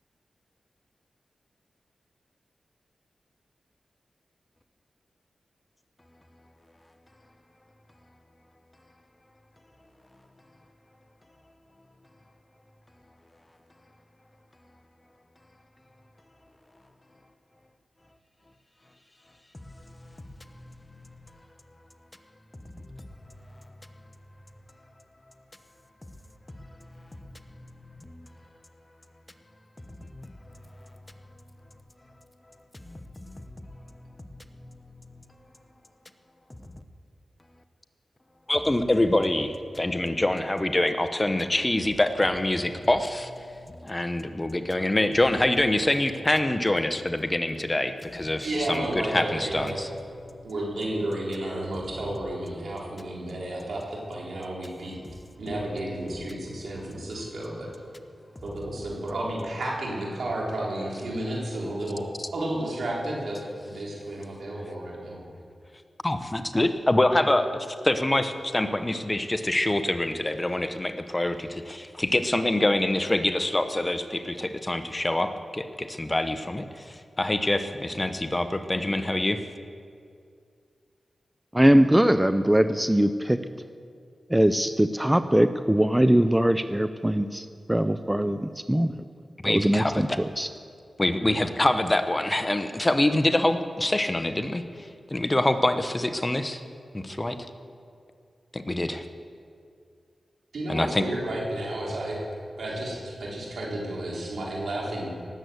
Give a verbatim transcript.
Welcome everybody, Benjamin, John, how are we doing? I'll turn the cheesy background music off and we'll get going in a minute. John, how are you doing? You're saying you can join us for the beginning today because of yeah, some good happenstance. We're lingering in our hotel room in Half Moon Bay. I thought that by now we'd be navigating the streets of San Francisco, but a little simpler. I'll be packing the car probably in a few minutes and a little, a little distracted, but basically I'm available right now. Oh, that's good. Uh, we'll have a, so from my standpoint, it needs to be just a shorter room today, but I wanted to make the priority to, to get something going in this regular slot so those people who take the time to show up get, get some value from it. Uh, hey, Jeff, it's Nancy, Barbara. Benjamin, how are you? I am good. I'm glad to see you picked as the topic, why do large airplanes travel farther than small airplanes? We've an covered that. Choice. We, we have covered that one. Um, in fact, we even did a whole session on it, didn't we? Didn't we do a whole bite of physics on this in flight? I think we did. You know, and I think right now is I, I just I just tried to do a smile, laughing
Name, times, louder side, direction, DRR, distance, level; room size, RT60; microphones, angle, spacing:
voice 1, 32.8-33.9 34.6-34.8 36.6-36.7 38.5-49.9 66.0-79.4 89.4-90.2 91.0-96.6 96.9-97.4 98.5-99.1 100.7-101.0, left 1 dB, 20° left, 9 dB, 0.9 m, -26 dB
voice 2, 48.4-49.8 50.4-55.0 55.4-57.7 58.4-62.1 62.3-65.2 100.5-102.2 102.6-105.1, right 1 dB, 85° right, -4 dB, 4.1 m, -32 dB
voice 3, 81.5-83.4 84.3-88.9 89.5-90.5, right 1 dB, 10° right, 11 dB, 0.5 m, -21 dB
18.0 x 7.9 x 7.9 m, 2.3 s
cardioid pair, 70°, 0 cm